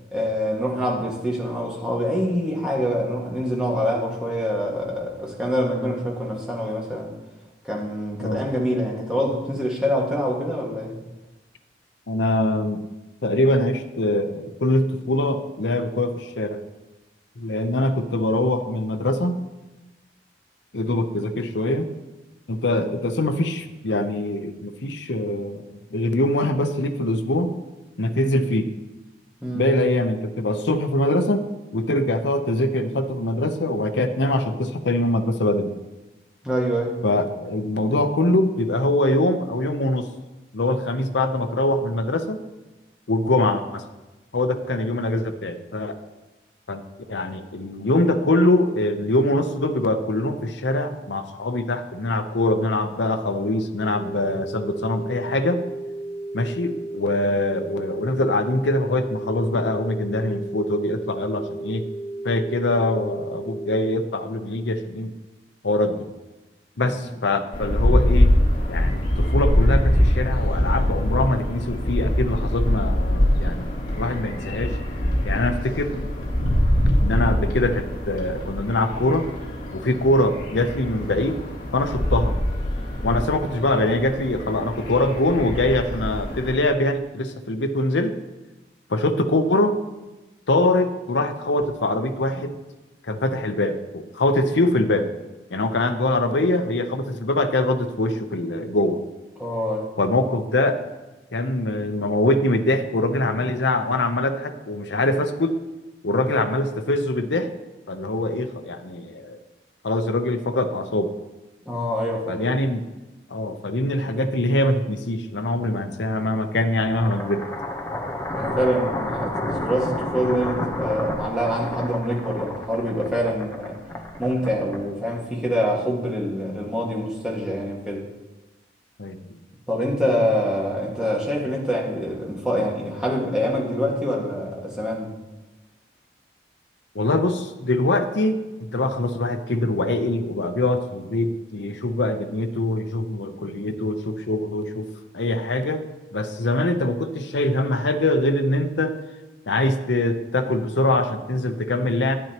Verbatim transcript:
آه نروح نلعب بلاي ستيشن انا واصحابي، اي حاجه بقى، نروح ننزل نقعد على القهوه شويه. آه، بس الكلام ده لما كبرنا شويه، كنا في ثانوي مثلا. كان كانت ايام جميله يعني. انت برضه بتنزل الشارع وتلعب وكده ولا ايه؟ انا تقريبا عشت كل الطفوله لعب كوره في الشارع، لان انا كنت بروح من المدرسه يا دوبك بذاكر شويه. انت انت اصلا مفيش يعني مفيش آه، غير يوم واحد بس ليك في الاسبوع انك تنزل فيه. باقي امم الايام انت بتبقى الصبح في المدرسه وترجع تقعد تذاكر اللي خدته في المدرسه، وبعد كده تنام عشان تصحى تاني يوم المدرسه بدري. ايوه ايوه. فالموضوع كله بيبقى هو يوم او يوم ونص، اللي هو الخميس بعد ما تروح من المدرسه، والجمعه مثلا. هو ده كان اليوم الاجازه بتاعي. ف ف- يعني اليوم ده كله، اليوم ونص دول بيبقى كلهم في الشارع مع صحابي تحت، بنلعب كوره، بنلعب بقى خلاويص، بنلعب آه، ثبت صنم، اي حاجه. ماشي و... و... ونفضل قاعدين كده لغايه ما خلاص بقى امي تندهني من فوق تقول لي اطلع يلا عشان ايه، كفايه كده، ابوك جاي يطلع قبل ما يجي عشان ايه حوارات دي. بس ف... فاللي هو ايه، يعني الطفوله كلها كانت في الشارع، والعاب عمرها ما تتنسي، وفي اكيد لحظات ما يعني الواحد ما ينساهاش. يعني انا افتكر ان انا قبل كده كانت كنا بنلعب كوره، وفي كوره جات لي من بعيد فانا شطها، وانا لسه ما كنتش بلعب يعني. هي جات لي خلاص، انا كنت ورا الجون وجاي عشان ابتدي لعب يعني، لسه في البيت ونزلت، فشطت كوره طارت وراحت خبطت في عربيه واحد كان فاتح الباب، خبطت فيه وفي الباب. يعني هو كان قاعد جوه العربيه، هي خبطت في الباب، بعد كده ردت في وشه في ال- جوه. اه. فالموقف ده كان مموتني من الضحك، والراجل عمال يزعق وانا عمال اضحك ومش عارف اسكت، والراجل عمال يستفزه بالضحك. فاللي هو ايه خ- يعني خلاص الراجل فقد اعصابه. اه ايوه فدي فاهم. يعني اه فدي من الحاجات اللي هي ما تتنسيش، اللي انا عمري ما انساها مهما كان، يعني مهما كبرت. يعني فعلا ذكريات الطفوله دي دايما بتبقى معلقه معانا لحد ما بنكبر، لما الحوار بيبقى فعلا ممتع، وفاهم فيه كده حب لل- للماضي ونوستالجيا يعني وكده. طيب. طب انت انت شايف ان انت يعني الف- يعني حابب ايامك دلوقتي ولا زمان؟ والله بص، دلوقتي انت بقى خلاص الواحد كبر وعقل، وبقى بيقعد في البيت يشوف بقى دنيته، يشوف كليته، يشوف شغله، يشوف اي حاجه. بس زمان انت ما كنتش شايل هم حاجه غير ان انت عايز ت- تاكل بسرعه عشان تنزل تكمل لعب،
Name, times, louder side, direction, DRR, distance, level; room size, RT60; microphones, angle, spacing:
voice 1, 0.1-7.1 7.6-11.0 29.4-29.7 36.4-36.9 99.4-99.9 111.6-112.4 118.3-123.8 124.2-128.0 129.7-135.1, equal, 5° right, -3 dB, 1.7 m, -25 dB
voice 2, 12.1-12.8 13.2-16.6 17.4-19.3 20.7-21.9 22.5-27.5 28.0-28.7 29.5-31.4 31.7-35.7 37.0-40.1 40.5-42.4 43.1-43.8 44.3-46.0 46.7-46.8 47.1-55.6 56.3-61.8 62.2-65.1 65.6-66.1 66.8-68.3 68.7-74.7 75.2-75.9 77.0-79.3 79.7-81.4 81.7-82.4 83.0-88.1 88.9-89.8 90.5-92.5 93.0-95.1 95.5-99.0 100.0-100.8 101.3-105.6 106.0-107.5 107.9-109.4 109.8-111.1 112.3-112.9 113.3-117.5 129.0-129.4 136.9-144.9 145.1-145.8 146.1-148.9 149.5-152.2, left 1 dB, 85° left, 8 dB, 0.8 m, -23 dB
sound 1, 53.8-63.8, right 2 dB, 65° right, 3.8 m, -34 dB
sound 2, 67.5-86.5, equal, 50° left, 2.4 m, -23 dB
sound 3, 116.9-125.1, left 1 dB, 15° left, 0.9 m, -31 dB
11.0 x 10.5 x 3.0 m, 1.1 s
head